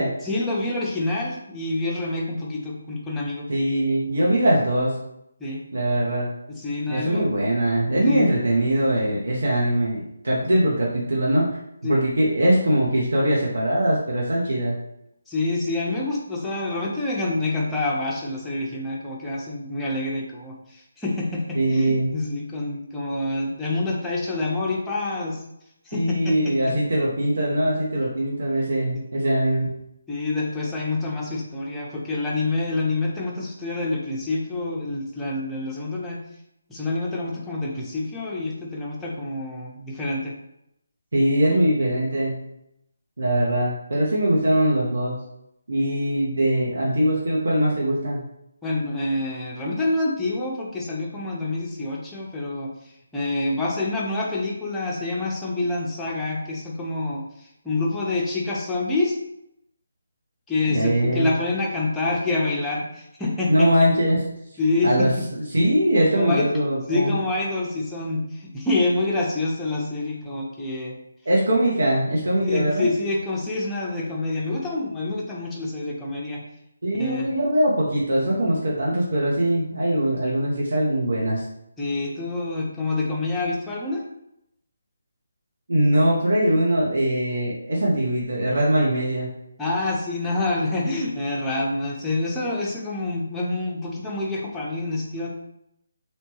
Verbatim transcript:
Sí, lo vi el original y vi el remake un poquito con, con un amigo. Sí, yo vi las dos, Sí, la verdad. sí, nada, Es muy no, buena, es muy entretenido eh, ese anime, capítulo por capítulo, ¿no? sí. Porque que- es como que historias separadas, pero están chidas. Sí, sí, a mí me gusta, o sea, realmente me, can- me encantaba Marshall, la serie original, como que hace muy alegre y como, Sí, sí, con, como el mundo está hecho de amor y paz. sí, así te lo pintan, ¿no? Así te lo pintan ese, ese anime. Sí, después ahí muestra más su historia, porque el anime, el anime te muestra su historia desde el principio, el, la, la, la segunda, la- el segundo anime te lo muestra como del principio y este te lo muestra como diferente. Sí, es muy diferente, la verdad. Pero sí me gustaron los dos. Y de antiguos, ¿qué, cuál más te gusta? Bueno, eh, realmente no antiguo porque salió como en dos mil dieciocho, pero eh, va a salir una nueva película, se llama Zombieland Saga, que son como un grupo de chicas zombies que, Ya, se, ya, que la ya. ponen a cantar y a bailar. No manches. A Sí, los... Sí, está como muy hay, loco. sí, Como... como idols y son, y es muy graciosa la serie, como que, Es cómica, es cómica, sí, sí, ¿verdad? sí, es como, sí, es una de comedia. Me gusta, a mí me gusta mucho la serie de comedia. Sí, yo, Eh, yo veo poquitos, no conozco tantos, pero sí, hay un- algunas que salen buenas. sí, ¿tú como de comedia has visto alguna? No, pero hay uno, eh, es antiguito, eh, Ratma y media. Ah, sí, no, eh, Radma, sí, eso, eso es como un, es un poquito muy viejo para mí en ese sentido.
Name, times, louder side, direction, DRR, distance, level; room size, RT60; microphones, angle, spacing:
voice 1, 0.2-3.5 5.4-5.6 6.5-7.3 8.0-8.3 11.8-12.0 15.3-25.4 25.8-26.8 28.9-29.0 30.1-36.2 36.7-40.3 48.6-59.2 60.5-63.7 64.6-65.3 66.2-66.5 66.9-71.0 72.4-76.4 76.9-77.3 81.8-84.0 89.6-95.3, left 2 dB, 5° left, -4 dB, 0.5 m, -27 dB
voice 2, 3.5-5.0 5.7-6.3 6.9-14.7 21.5-22.1 25.9-29.7 41.1-42.5 43.2-45.2 45.7-48.2 60.7-61.3 63.5-64.2 64.8-67.2 71.3-72.9 76.8-81.4 85.7-89.3, right 1 dB, 70° right, -5 dB, 0.8 m, -22 dB
2.9 x 2.2 x 3.0 m, 0.80 s
figure-of-eight pair, 150°, 0 cm